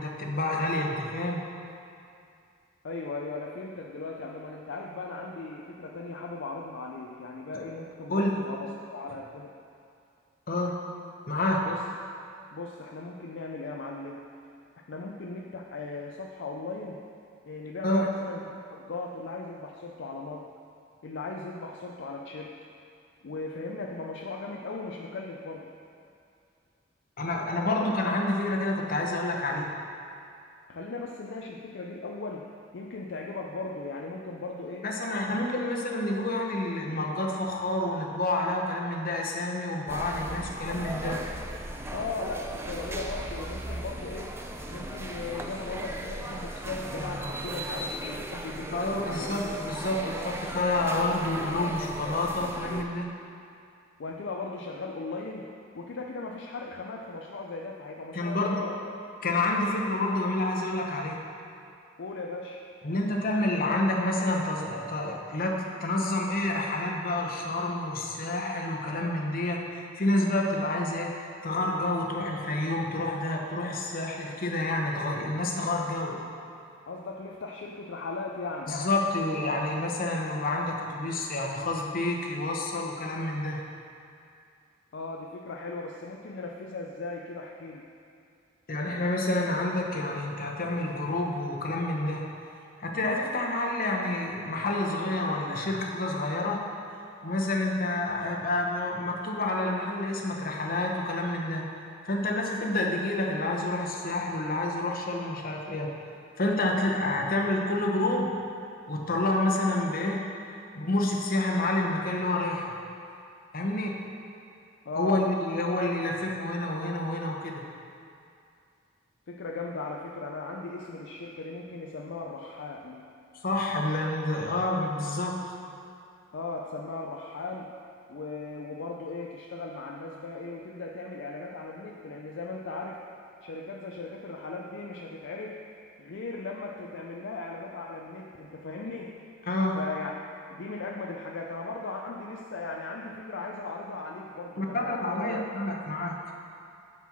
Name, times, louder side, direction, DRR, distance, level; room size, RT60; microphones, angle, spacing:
voice 1, 0.0-1.4 8.1-8.3 10.5-10.8 11.3-11.7 17.8-18.1 27.2-29.7 34.8-41.2 48.7-53.1 58.1-58.6 59.2-61.2 62.8-71.2 71.4-76.2 78.7-83.6 88.7-92.2 92.8-96.6 97.2-101.7 102.0-105.9 106.4-108.4 108.9-110.3 110.7-112.8 113.5-114.0 115.0-117.6 123.4-125.4 139.5-139.8 144.6-146.2, left 2 dB, 50° left, 1 dB, 1.0 m, -28 dB
voice 2, 2.8-9.5 11.6-11.8 12.5-14.3 14.9-17.0 17.5-20.5 21.0-22.6 23.2-25.7 30.7-34.9 35.3-35.4 41.9-44.4 44.7-49.6 50.0-50.3 54.0-58.7 62.0-62.6 76.9-78.8 84.9-87.9 114.9-115.3 115.6-115.7 119.3-123.1 126.3-127.7 128.1-133.0 133.4-135.6 136.0-139.2 139.8-140.1 140.5-145.4, left 3 dB, 65° left, 1 dB, 0.5 m, -37 dB
sound 1, 39.9-52.8, right 1 dB, 15° right, 0.5 m, -37 dB
9.4 x 4.5 x 6.0 m, 2.5 s
head